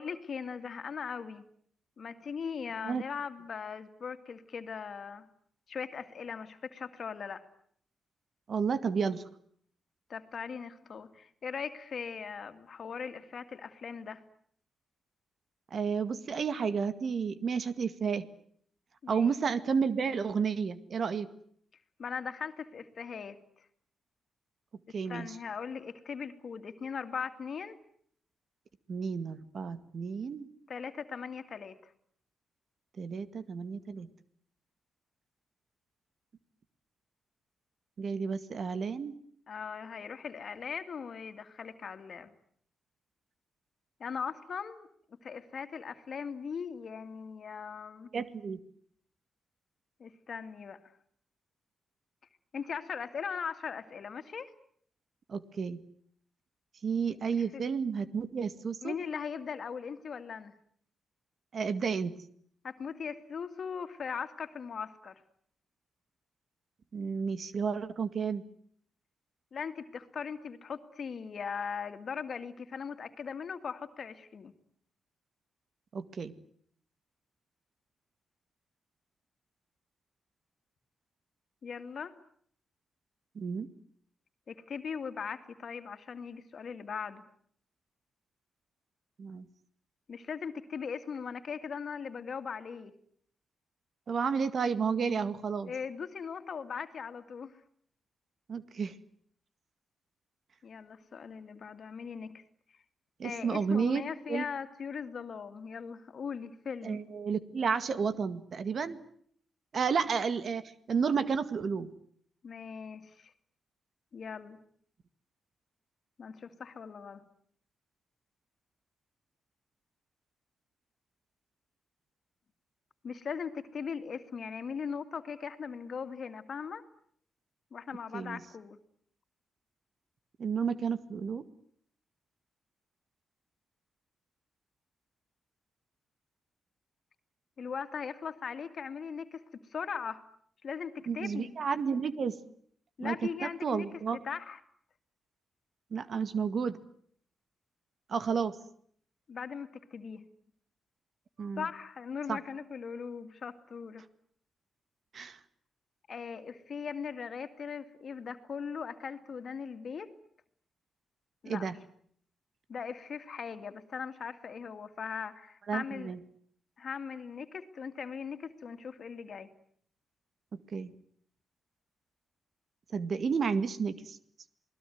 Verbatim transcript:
لك إيه، انا زهقانه قوي. ما تيجي آه، مم. نلعب آه، سبوركل كده. شويه اسئله، ما اشوفك شاطره ولا لا. والله طب يلا. طب تعالي نختار. ايه رايك في آه، حوار الافيهات الافلام ده؟ آه بصي اي حاجه هاتي ماشي هاتي افيه. او ماشي. مثلا نكمل باقي الاغنيه، ايه رايك؟ ما انا دخلت في افيهات. اوكي استني ماشي. هقولك، اكتبي الكود اتنين اربعة اتنين اتنين اربعة اتنين تلاتة تمانية تلاتة. تلاتة تمانية تلاتة. جاي لي بس اعلان. آه هيروح الاعلان ويدخلك على اللعب. انا اصلا في افيهات الافلام دي يعني آم، جات لي. استني بقى. انتي عشر اسئله وانا عشر اسئله، ماشي. اوكي. في اي فيلم هتموتي يا مين سوسو؟ اللي هيبدأ الأول، انتي ولا أنا؟ آه ابدأي انت. هتموتي يا سوسو في عسكر في المعسكر. ماشي، هو الرقم كام؟ لا، انتي بتختاري، انتي بتحطي آه، درجة ليكي، فأنا متأكدة منه فهحط عشرين. اوكي. يلا. مم. اكتبي وابعتي طيب عشان يجي السؤال اللي بعده. نايس. مش لازم تكتبي اسمه، ما انا كده كده انا اللي بجاوب عليه. طب اعمل ايه طيب، ما هو جالي اهو خلاص. إيه، دوسي نقطة وابعتي على طول. اوكي. يلا السؤال اللي بعده، اعملي نيكست. اسم آه اسم اغنيه أغنية فيلم. فيها طيور الظلام، يلا قولي فيلم. آه لكل عاشق وطن تقريبا. آه لا ال- آه النور مكانه في القلوب. ماشي. يلا ما نشوف صح ولا غلط. مش لازم تكتبي الاسم، يعني اعملي نقطة وكده كده احنا بنجاوب هنا، فاهمة؟ واحنا مع اوكي بعض على ماشي. الكود. النور مكانه في القلوب. الوقت هيخلص عليك، اعملي نيكست بسرعة، مش لازم مش بيجي تكتبي. عندي نجس. لا، ما بيجي كتبت عندك نيكست والله. تحت. لا مش موجود. اه خلاص. بعد ما بتكتبيها. مم. صح، النور صح. مكانه في القلوب، شطورة. آه افيه يا ابن الرغاية بتغرف ايه في ده كله، اكلت ودان البيت. ايه لا، مش. ده؟ ده افيه في حاجة بس انا مش عارفة ايه هو، ولا انا فهعمل. كمان. هعمل نيكست وانت اعملي نيكست ونشوف ايه اللي جاي. اوكي. صدقيني ما عنديش نجس.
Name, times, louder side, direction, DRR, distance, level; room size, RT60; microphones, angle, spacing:
voice 1, 0.0-1.5 2.0-5.3 5.7-7.4 10.1-14.2 19.0-19.3 22.0-23.4 25.1-27.8 30.7-31.9 39.5-42.3 44.0-44.9 45.2-48.1 50.0-50.8 52.5-54.5 57.4-57.6 58.8-60.5 62.6-65.2 69.5-74.5 81.6-82.1 84.5-87.2 90.1-92.9 95.7-97.5 100.6-102.4 103.2-107.0 112.4-113.3 114.1-114.6 116.2-117.2 123.0-126.8 127.7-128.8 137.6-139.4 139.7-140.2 140.6-141.5 143.0-143.9 144.2-144.6 149.3-150.3 151.6-154.0 156.1-160.1 161.4-161.7 162.7-166.1 166.8-169.5, left 6 dB, 60° left, 9 dB, 2.3 m, -39 dB
voice 2, 8.5-9.2 15.7-18.3 19.1-21.3 24.9-25.3 28.9-30.5 33.0-34.1 38.0-39.1 48.1-48.6 55.3-55.8 56.8-58.9 61.5-62.1 66.9-68.4 75.9-76.3 83.4-83.7 89.2-89.5 94.1-95.7 98.5-98.9 103.2-104.0 104.3-104.5 106.8-109.0 109.7-110.6 110.9-111.9 128.1-128.4 130.4-131.4 141.1-142.4 143.0-143.2 143.4-144.2 145.9-146.8 148.1-148.6 151.4-151.7 152.3-152.4 155.1-155.4 161.5-161.7 165.7-166.2 170.5-170.9 172.9-174.2, right 6 dB, 60° right, 13 dB, 1.9 m, -31 dB
28.0 x 19.5 x 9.4 m, 0.63 s
cardioid pair, 60°, 0 cm